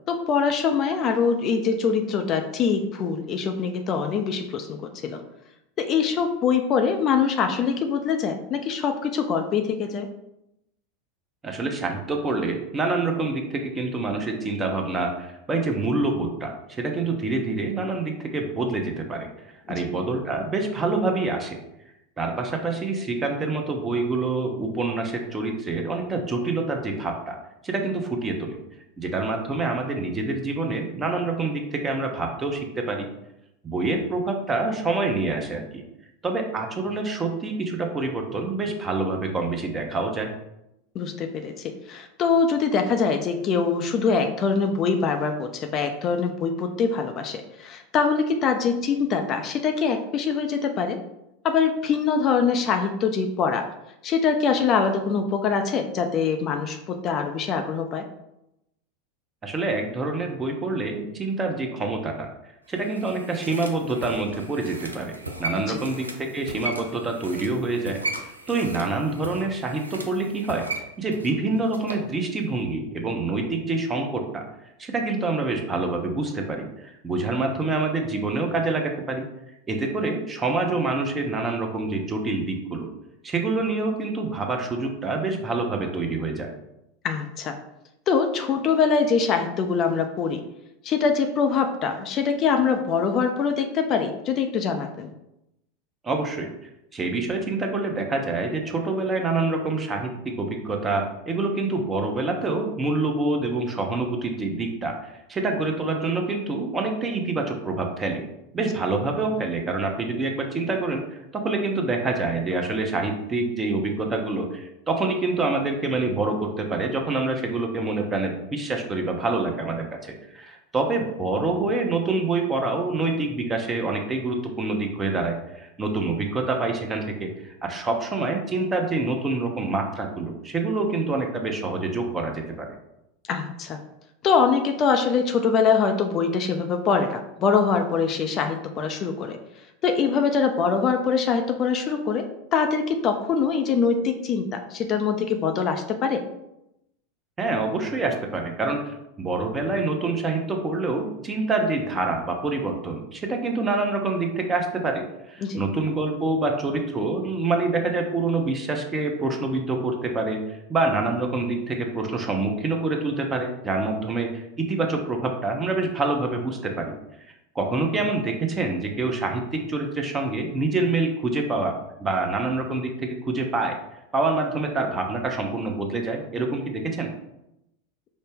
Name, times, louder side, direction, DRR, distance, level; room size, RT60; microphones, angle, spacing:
voice 1, 0.1-5.2 5.8-10.1 19.7-19.9 40.9-51.0 51.4-53.7 54.0-58.0 65.7-65.8 87.0-87.6 88.1-90.4 90.8-95.1 133.3-133.8 134.2-139.4 139.8-146.2 155.4-155.6, left 5 dB, 35° left, 5 dB, 0.4 m, -23 dB
voice 2, 11.4-19.3 19.7-21.6 22.2-27.4 27.6-28.6 29.0-33.1 33.6-35.8 36.2-40.3 59.4-62.3 62.7-70.6 71.0-74.4 74.8-79.3 79.7-82.9 83.2-86.5 96.0-96.5 96.9-100.1 100.4-108.2 108.5-132.7 147.4-167.0 167.5-171.7 172.0-173.7 174.1-177.1, right 3 dB, 20° right, 3 dB, 0.7 m, -26 dB
sound 1, 62.7-72.1 72.4-72.5, right 2 dB, 90° right, 0.4 m, -37 dB
5.1 x 2.1 x 3.4 m, 0.85 s
figure-of-eight pair, 85°, 0 cm